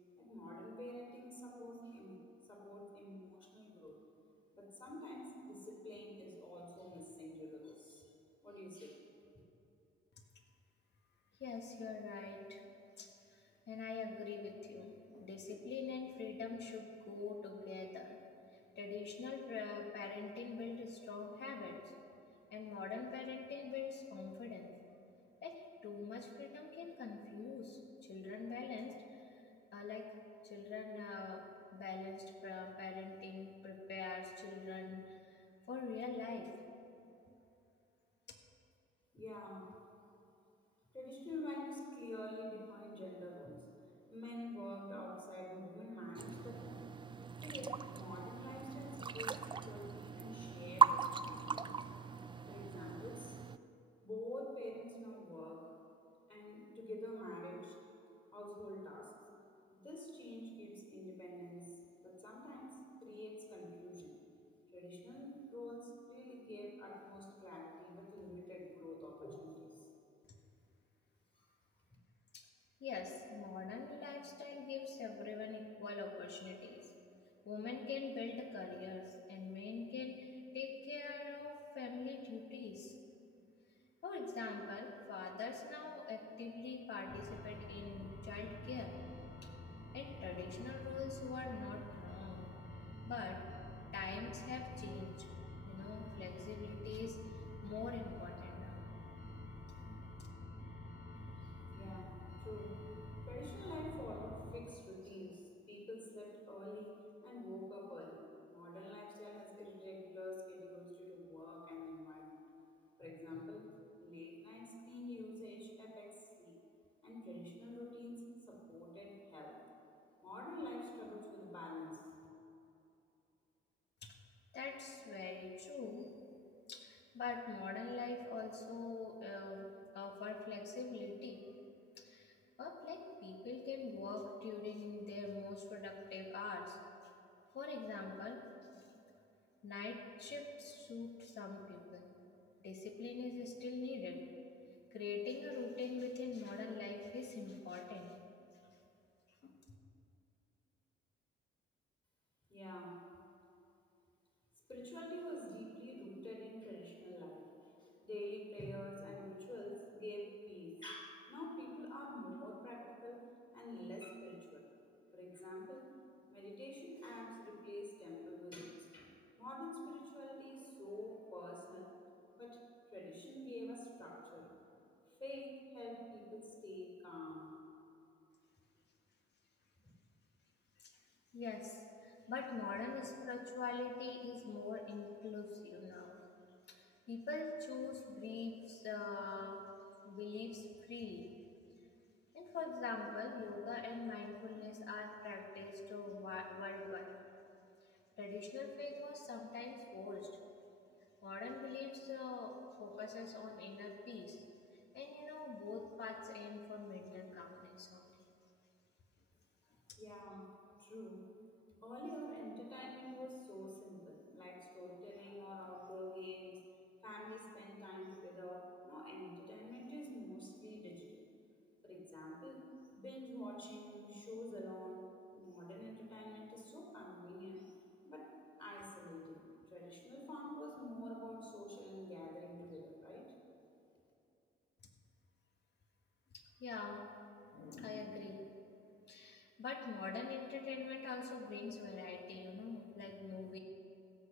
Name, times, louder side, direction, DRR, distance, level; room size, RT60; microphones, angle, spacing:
voice 1, 0.2-2.2 2.5-4.0 4.5-8.1 8.4-9.0 39.1-39.7 40.9-46.8 47.3-51.8 52.5-53.4 54.0-55.7 56.3-57.8 58.3-59.2 59.7-61.7 62.0-64.2 64.7-69.9 71.3-71.5 101.4-102.8 103.3-112.4 113.0-116.5 117.0-119.6 120.2-122.1 152.5-153.0 154.7-157.5 157.8-164.7 165.1-166.0 166.3-172.0 172.3-172.6 172.9-174.5 175.1-177.6 210.0-210.5 210.8-211.2 211.8-216.6 217.0-221.3 221.8-222.6 222.9-225.0 225.3-227.7 228.0-228.3 228.6-233.3, left 1 dB, 25° left, -1 dB, 3.1 m, -49 dB
voice 2, 11.4-12.6 13.0-18.2 18.8-21.8 22.5-24.7 25.4-31.4 31.7-36.5 72.3-72.5 72.8-76.9 77.5-83.0 84.0-89.0 89.4-89.5 89.9-92.5 93.1-93.4 93.9-95.3 95.7-98.8 100.2-100.3 124.0-124.1 124.5-126.1 126.7-129.7 129.9-131.4 132.0-136.8 137.5-138.4 138.7-138.9 139.6-142.1 142.6-144.2 144.9-148.2 149.4-149.6 180.8-180.9 181.3-186.2 186.7-189.6 190.0-191.3 192.3-197.2 198.2-200.3 201.2-204.4 204.9-208.1 236.3-237.0 237.5-238.4 239.1-243.6, left 4 dB, 60° left, 3 dB, 1.7 m, -45 dB
sound 1, 46.2-53.6, right 5 dB, 25° right, 0.4 m, -38 dB
sound 2, 87.1-104.6, left 1 dB, 40° left, 1.7 m, -50 dB
15.5 x 6.8 x 7.0 m, 2.7 s
cardioid pair, 90°, 20 cm